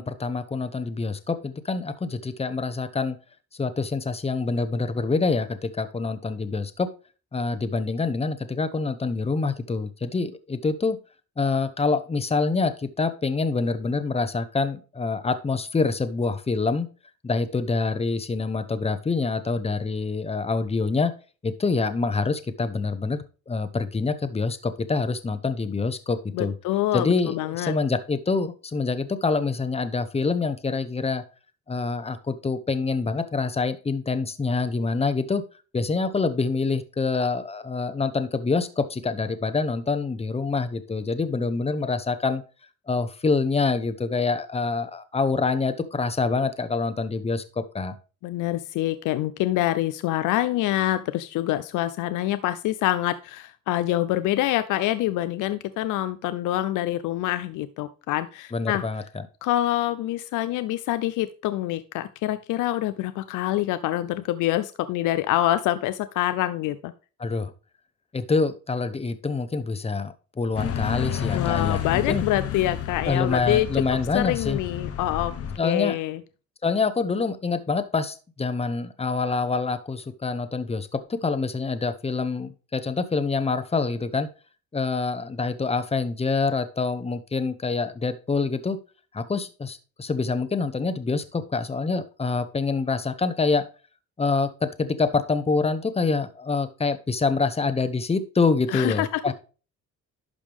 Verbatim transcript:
Pertama aku nonton di bioskop itu kan aku jadi kayak merasakan suatu sensasi yang benar-benar berbeda ya ketika aku nonton di bioskop, eee, dibandingkan dengan ketika aku nonton di rumah gitu. Jadi itu tuh, eee, kalau misalnya kita pengen benar-benar merasakan, eee, atmosfer sebuah film, entah itu dari sinematografinya atau dari, eee, audionya, itu ya memang harus kita benar-benar, eee, perginya ke bioskop, kita harus nonton di bioskop gitu. Betul betul Jadi banget. semenjak itu semenjak itu kalau misalnya ada film yang kira-kira, eee, aku tuh pengen banget ngerasain intensnya gimana gitu, biasanya aku lebih milih ke, eee, nonton ke bioskop sih Kak, daripada nonton di rumah gitu. Jadi bener-bener merasakan, eee, feel-nya gitu kayak, eee, auranya itu kerasa banget Kak, kalau nonton di bioskop Kak. Bener sih, kayak mungkin dari suaranya, terus juga suasananya pasti sangat, eee, jauh berbeda ya, Kak, ya, dibandingkan kita nonton doang dari rumah gitu kan. Bener Nah, banget Kak. kalau misalnya bisa dihitung nih, Kak, kira-kira udah berapa kali Kakak nonton ke bioskop nih dari awal sampai sekarang gitu? Aduh, itu kalau dihitung mungkin bisa puluhan kali sih ya Kak, Wah, ya. banyak Mungkin, berarti ya, Kak, eee, ya, berarti lumayan cukup lumayan banyak sering sih. nih. Oh, oke. Soalnya soalnya aku dulu inget banget pas zaman awal-awal aku suka nonton bioskop tuh kalau misalnya ada film kayak contoh filmnya Marvel gitu kan, eee, entah itu Avenger atau mungkin kayak Deadpool gitu, aku s s sebisa mungkin nontonnya di bioskop Kak, soalnya, eee, pengen merasakan kayak, eee, ket ketika pertempuran tuh kayak, eee, kayak bisa merasa ada di situ gitu loh.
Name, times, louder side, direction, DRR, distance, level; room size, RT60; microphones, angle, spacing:
voice 1, 0.0-3.2 3.6-6.9 7.3-11.0 11.4-16.9 17.2-21.1 21.4-26.5 26.9-31.2 31.7-35.4 35.7-42.4 42.9-47.9 58.5-59.0 67.2-67.5 68.1-72.2 73.1-74.6 75.6-76.0 76.6-84.3 84.7-88.8 89.1-93.6 94.2-99.3, left 4 dB, 20° left, 11 dB, 0.9 m, -26 dB
voice 2, 26.3-27.7 48.2-58.8 59.4-66.9 71.3-73.7 74.1-75.3 75.6-76.2 98.7-99.2, left 14 dB, 90° left, 13 dB, 0.5 m, -26 dB
sound 1, 70.5-75.6, left 9 dB, 50° left, 0.8 m, -31 dB
11.5 x 5.1 x 3.5 m, 0.36 s
cardioid pair, 90°, 30 cm